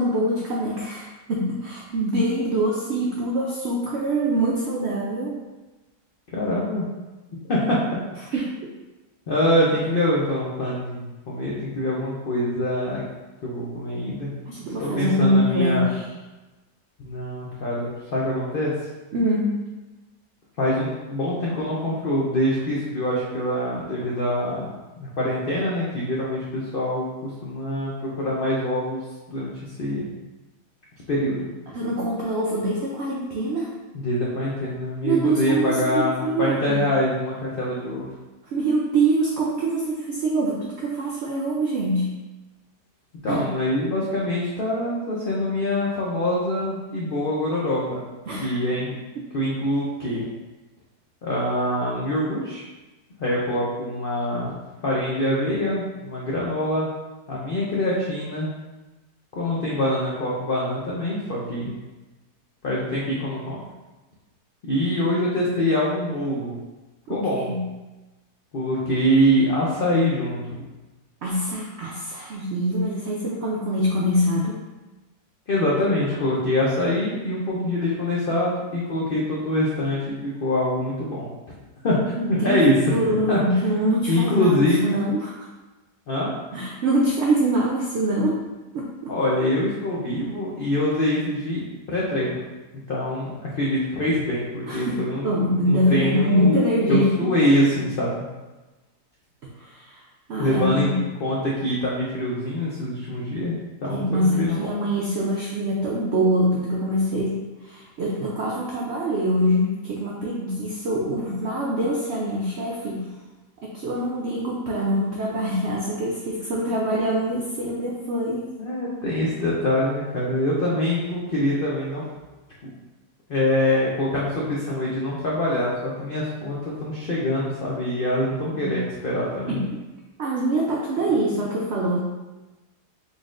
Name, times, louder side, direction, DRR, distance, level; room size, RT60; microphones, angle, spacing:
voice 1, 0.0-5.4 8.3-8.7 14.5-16.0 19.1-19.6 31.7-33.7 35.0-36.8 38.5-42.1 43.3-43.5 48.3-48.6 67.1-67.6 71.2-74.6 82.2-82.6 82.9-85.5 86.5-88.4 88.7-89.2 94.7-97.3 99.6-100.0 100.3-101.0 103.9-113.1 113.6-118.5 128.5-128.8 129.5-129.6 130.2-132.0, right 1 dB, 85° right, -2 dB, 0.5 m, -24 dB
voice 2, 6.3-6.9 7.5-7.8 8.3-8.4 9.3-13.0 13.4-14.3 14.8-15.9 17.0-18.7 20.6-29.5 29.8-30.1 31.1-31.5 33.9-38.1 43.2-48.0 48.4-48.9 49.3-50.3 51.2-52.6 53.2-54.5 54.8-56.9 57.3-58.5 59.3-61.8 62.6-63.6 64.7-66.6 67.1-67.5 68.5-70.6 75.5-81.3 81.8-83.4 84.1-84.9 86.1-86.3 89.1-92.4 92.9-95.3 95.6-96.6 96.9-98.2 100.4-103.5 103.8-104.7 118.6-122.0 122.6-122.7 123.3-129.6, left 1 dB, 80° left, -5 dB, 0.5 m, -24 dB
3.9 x 3.4 x 2.4 m, 1.1 s
omnidirectional pair, 1.7 m